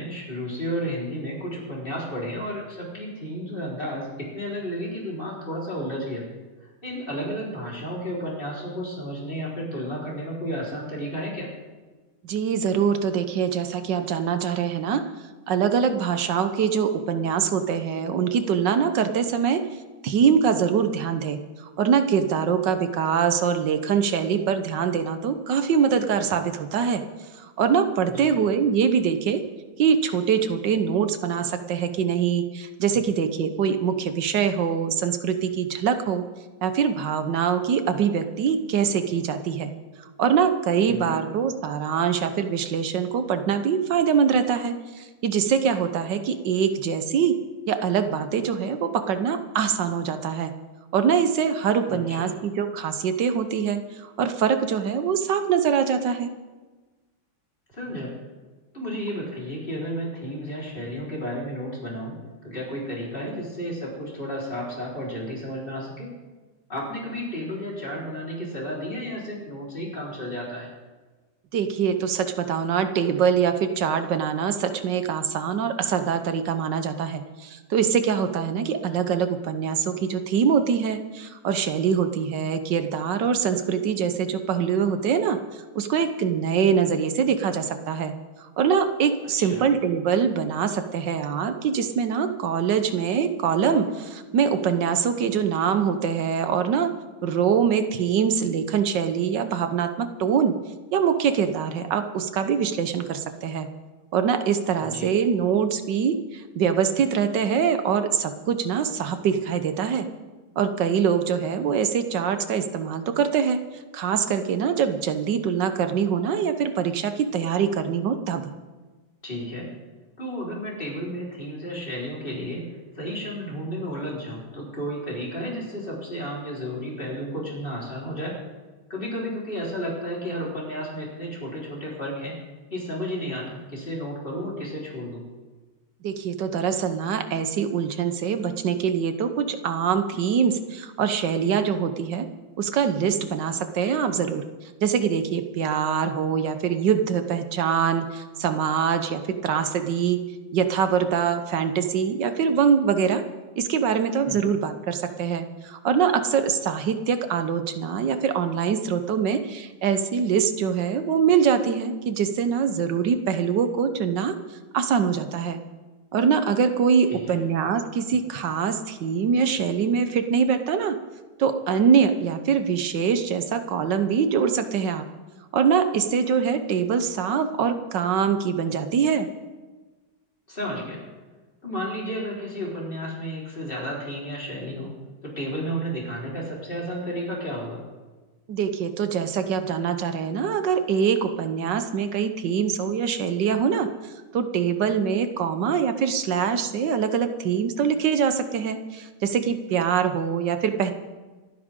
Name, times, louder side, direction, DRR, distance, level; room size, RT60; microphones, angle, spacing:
voice 1, 0.0-6.2 6.6-11.5 28.1-28.3 40.9-41.2 51.9-52.4 57.8-58.1 58.7-62.2 62.4-66.1 66.7-70.7 89.4-89.7 104.8-105.1 119.2-119.7 120.2-122.6 122.9-128.3 128.9-132.3 132.7-135.2 154.2-154.4 167.1-167.4 180.5-181.0 181.6-184.9 185.2-187.8, equal, 25° left, -4 dB, 4.5 m, -32 dB
voice 2, 12.2-15.0 15.5-19.6 20.0-27.0 27.4-29.4 29.8-36.2 36.6-39.7 40.2-47.3 47.7-50.5 50.9-56.3 71.5-85.4 85.7-88.1 88.6-96.9 97.2-100.5 100.9-103.7 104.1-110.1 110.6-113.6 113.9-118.4 136.0-142.3 142.6-144.4 144.8-150.2 150.5-153.2 153.6-164.3 164.7-165.6 166.1-171.0 171.4-175.1 175.5-179.3 188.5-200.9, right 7 dB, 70° right, 9 dB, 1.5 m, -23 dB
27.5 x 10.0 x 3.7 m, 1.3 s
omnidirectional pair, 2.1 m